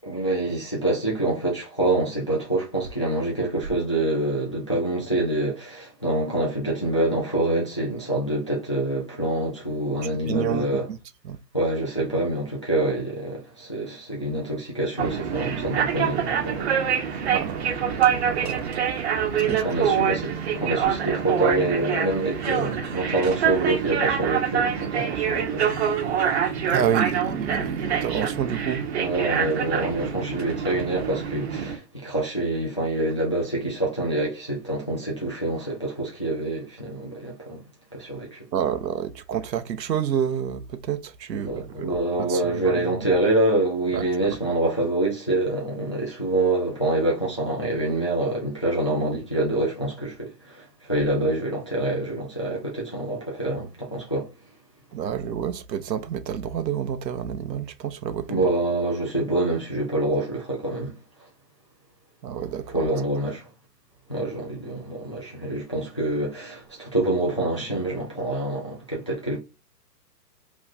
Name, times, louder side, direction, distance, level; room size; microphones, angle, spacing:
voice 1, 0.0-10.9 11.5-17.2 19.4-25.6 29.0-37.6 37.9-38.4 41.4-54.3 58.3-61.0 62.7-63.4 64.1-69.4, right 2 dB, 20° left, 0.4 m, -26 dB
voice 2, 10.0-11.0 11.2-11.4 17.3-18.8 19.4-19.6 26.7-28.8 38.5-43.0 43.9-44.3 54.9-58.5 62.2-62.9, right 8 dB, 80° right, 0.8 m, -29 dB
sound 1, 15.0-31.8, right 8 dB, 40° right, 0.8 m, -25 dB
3.0 x 2.5 x 3.5 m
hypercardioid pair, 145°, 49 cm